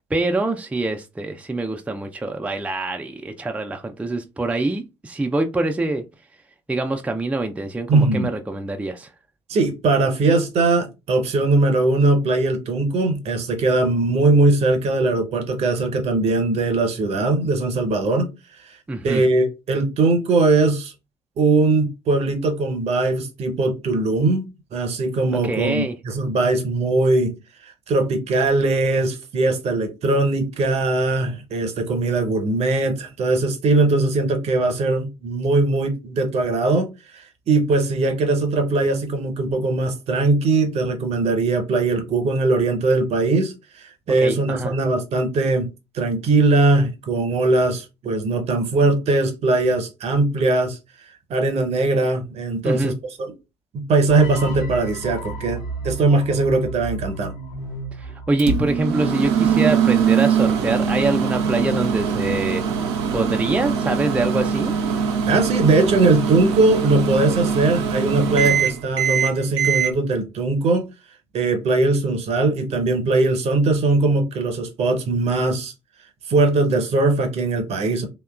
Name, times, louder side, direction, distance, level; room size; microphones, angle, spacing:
voice 1, 0.0-6.0 6.7-9.1 18.9-19.2 25.3-26.0 44.2-44.8 52.6-52.9 57.9-62.6 63.1-64.8, right 2 dB, 10° right, 0.4 m, -25 dB
voice 2, 7.9-8.3 9.5-18.3 19.0-20.9 21.4-24.4 24.7-27.3 27.9-36.9 37.1-43.5 44.1-45.7 45.9-50.8 51.3-52.9 53.7-57.3 65.3-70.8 71.3-75.7 76.3-78.1, right 3 dB, 50° right, 0.8 m, -20 dB
sound 1, 54.1-59.2, right 2 dB, 65° left, 1.1 m, -33 dB
Microwave oven, 58.4-69.9, right 7 dB, 75° right, 0.4 m, -22 dB
2.8 x 2.1 x 2.3 m
figure-of-eight pair, 55°, 14 cm